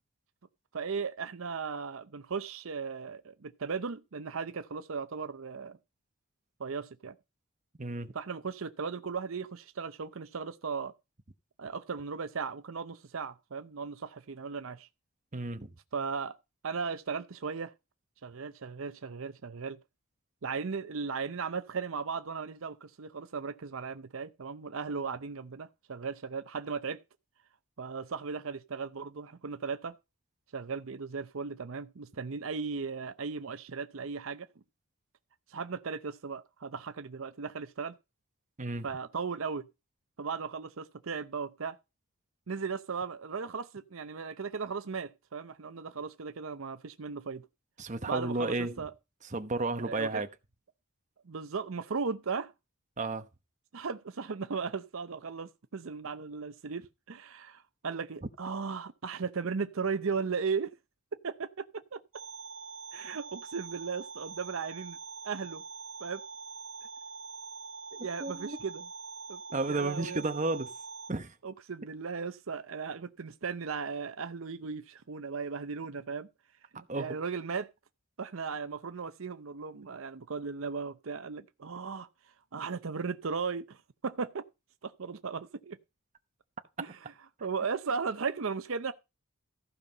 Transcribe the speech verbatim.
فايه احنا بنخش آه، بالتبادل، لان الحلقه دي كانت خلاص يعتبر آه، فيصت يعني. امم. فاحنا بنخش بالتبادل، كل واحد ايه يخش يشتغل شويه. ممكن نشتغل يا اسطى اكتر من ربع ساعه، ممكن نقعد نص ساعه، فاهم؟ نقعد نصح فيه نقول له نعيش. امم. فانا اشتغلت شويه، شغال شغال شغال شغال. العيانين العيانين عمال تتخانق مع بعض، وانا ماليش دعوه بالقصه دي خالص. انا مركز مع العيان بتاعي تمام، والاهل قاعدين جنبنا، شغال شغال لحد ما تعبت. فصاحبي دخل يشتغل برضه، احنا كنا ثلاثه. شغال بايده زي الفل تمام، مستنين اي اي مؤشرات لاي حاجه. صاحبنا التالت يا اسطى بقى هضحكك دلوقتي، دخل يشتغل امم. فطول قوي. فبعد ما خلص يا اسطى تعب بقى وبتاع، نزل يا اسطى بقى الراجل خلاص يعني، كده كده خلاص مات، فاهم؟ احنا قلنا ده خلاص كده كده ما فيش منه فايده. بس بعد بتحاول ما اللي هو خلص يا ايه اسطى تصبروا اهله بأي آه، حاجة. بالظبط المفروض ها. اه. صاحب صاحبنا بقى يا اسطى بعد ما خلص نزل من على السرير، قال لك ايه، اه احلى تمرين التراي دي ولا ايه؟ اقسم بالله يا اسطى قدام العيانين اهله، فاهم؟ يعني مفيش كده. ابدا يا ما فيش لهوي يا كده اسطى، خالص. اقسم بالله يا اسطى انا كنت مستني الع- اهله يجوا يفشخونا بقى يبهدلونا، فاهم؟ يعني حقهم. الراجل مات، واحنا يعني المفروض نواسيهم نقول لهم يعني بقول الله بقى وبتاع. قال لك اه احلى تمرين التراي. استغفر الله العظيم. هو يا اسطى احنا ضحكنا، المشكله ان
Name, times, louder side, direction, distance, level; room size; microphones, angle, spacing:
voice 1, 0.7-5.8 6.6-7.2 8.1-10.9 11.6-14.9 15.9-16.3 16.6-17.7 18.2-19.8 20.4-27.0 27.8-30.0 30.5-34.5 35.5-38.0 38.8-39.7 40.2-41.8 42.5-47.5 48.1-48.9 49.8-50.2 51.3-52.5 53.7-60.7 61.2-61.7 61.9-62.0 62.9-65.0 65.2-65.6 66.0-66.2 67.9-68.9 69.3-69.4 69.7-70.2 71.4-76.3 76.7-77.7 78.2-82.1 82.5-84.4 84.8-85.8 86.8-87.1 87.4-88.9, right 5 dB, 65° right, 0.6 m, -36 dB
voice 2, 7.8-8.1 15.3-15.7 38.6-38.9 47.8-48.7 49.3-50.3 53.0-53.3 68.2-68.6 69.5-70.7 71.1-71.3 76.9-77.2, right 2 dB, 35° right, 1.0 m, -32 dB
sound 1, 62.1-71.1, right 4 dB, 85° right, 1.6 m, -44 dB
15.0 x 5.5 x 5.5 m
head